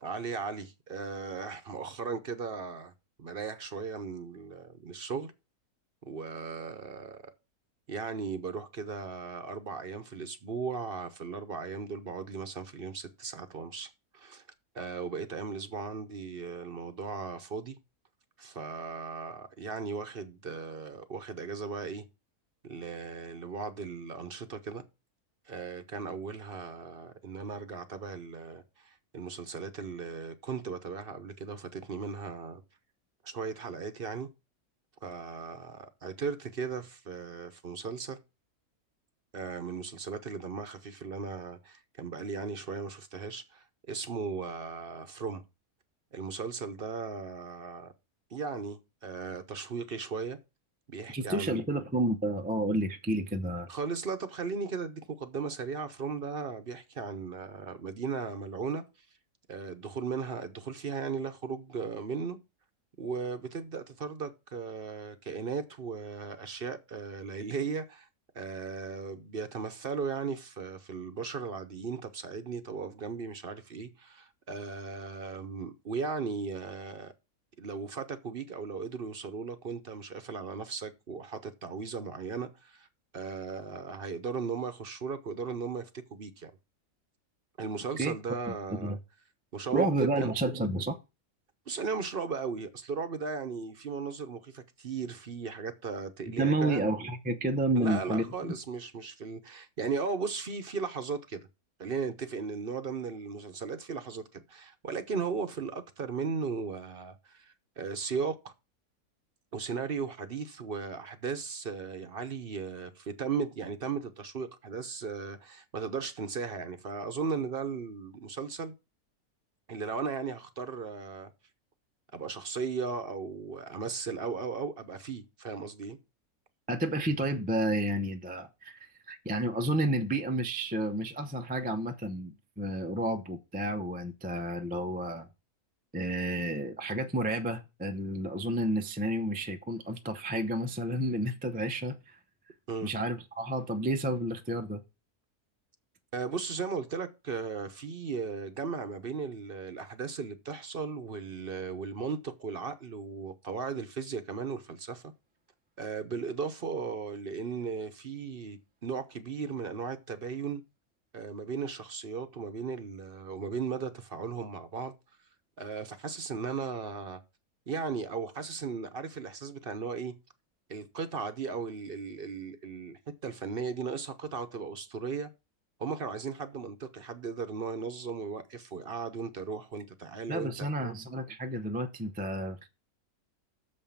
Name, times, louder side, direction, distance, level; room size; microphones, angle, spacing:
voice 1, 0.0-2.9 3.2-5.3 6.0-7.2 7.9-14.4 14.7-17.8 18.4-22.0 22.6-24.8 25.5-32.6 33.2-34.3 35.0-38.2 39.3-45.4 46.1-47.9 48.3-50.4 50.9-51.6 53.7-58.8 59.5-62.4 63.0-68.1 68.3-77.1 77.6-82.9 83.1-86.5 87.6-89.0 89.5-90.3 91.7-96.8 97.7-101.5 101.8-108.5 109.5-118.7 119.7-121.3 122.1-126.0 142.7-142.9 146.1-155.1 155.8-160.6 161.1-164.9 165.6-167.2 167.7-170.1 170.7-175.3 175.8-181.0, right 5 dB, 45° right, 0.9 m, -37 dB
voice 2, 51.1-53.7 88.0-88.1 88.8-89.0 89.7-91.0 96.4-98.5 126.7-135.3 135.9-142.2 142.8-144.8 180.3-182.7, right 1 dB, 15° right, 0.4 m, -31 dB
6.8 x 5.4 x 7.1 m
omnidirectional pair, 1.6 m